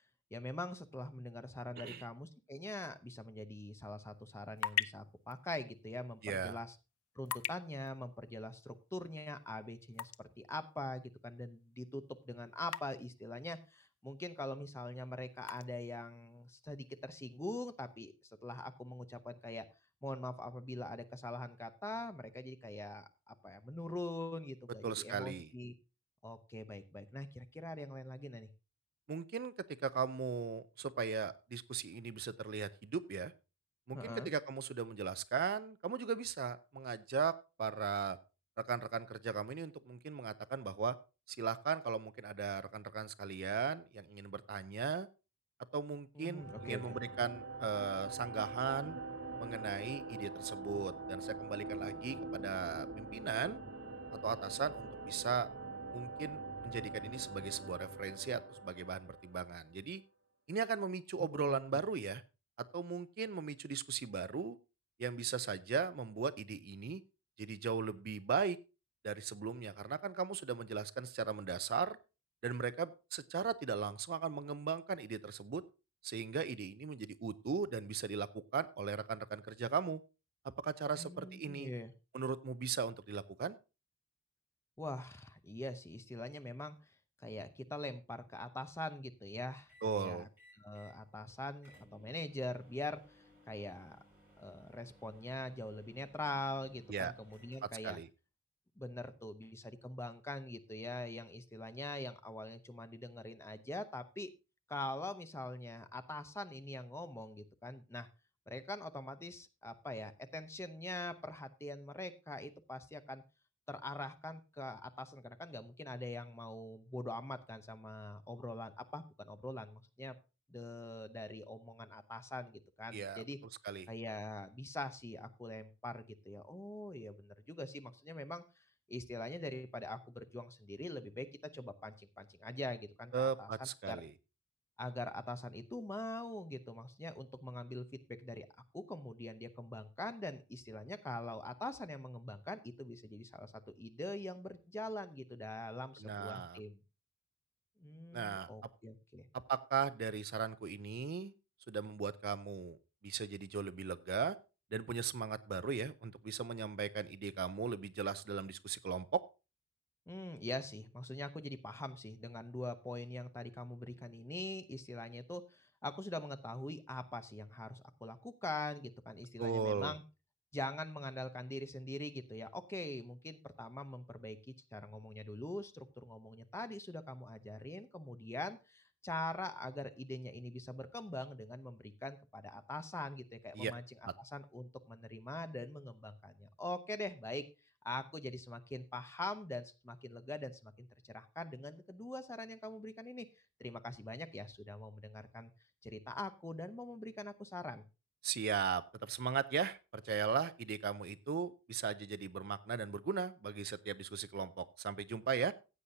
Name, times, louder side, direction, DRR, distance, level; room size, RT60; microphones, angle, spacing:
voice 1, 0.3-6.8 7.2-19.7 20.0-25.7 26.2-28.5 33.9-34.3 46.1-47.0 61.2-61.6 80.9-81.9 84.8-86.8 87.2-90.3 90.6-94.0 94.4-98.0 98.8-104.3 104.7-108.1 108.5-113.2 113.7-120.1 120.5-123.4 123.9-131.3 131.5-134.0 134.8-138.5 138.7-146.8 147.8-149.3 160.1-170.0 170.5-174.4 174.7-187.4 187.8-193.3 193.6-195.5 195.8-197.9, left 1 dB, 10° left, 10 dB, 0.7 m, -44 dB
sound 1, 4.1-17.9, left 11 dB, 85° left, 0.5 m, -47 dB
voice 2, 6.2-6.6 24.8-25.5 29.1-29.5 29.8-33.3 33.9-37.3 37.6-38.2 38.7-41.0 41.3-45.1 45.7-49.0 49.4-53.6 54.2-55.5 55.9-60.0 60.5-62.2 62.7-64.6 65.0-67.0 67.4-68.6 69.0-72.0 72.4-75.6 76.0-80.0 80.6-81.7 82.1-83.6 89.8-90.3 96.9-97.1 97.8-98.1 122.9-123.2 123.6-123.9 133.1-134.1 146.0-146.6 148.1-148.5 149.5-151.3 151.7-152.8 153.0-154.4 154.7-159.2 169.4-169.9 183.6-183.7 198.2-205.5, right 6 dB, 45° right, 16 dB, 0.4 m, -37 dB
sound 2, 46.4-59.9, right 3 dB, 65° right, 2.5 m, -45 dB
sound 3, 89.7-89.9 90.4-91.0 91.3-91.4 91.6-97.9, equal, 10° right, 7.3 m, -63 dB
15.0 x 8.3 x 2.7 m, 0.28 s
head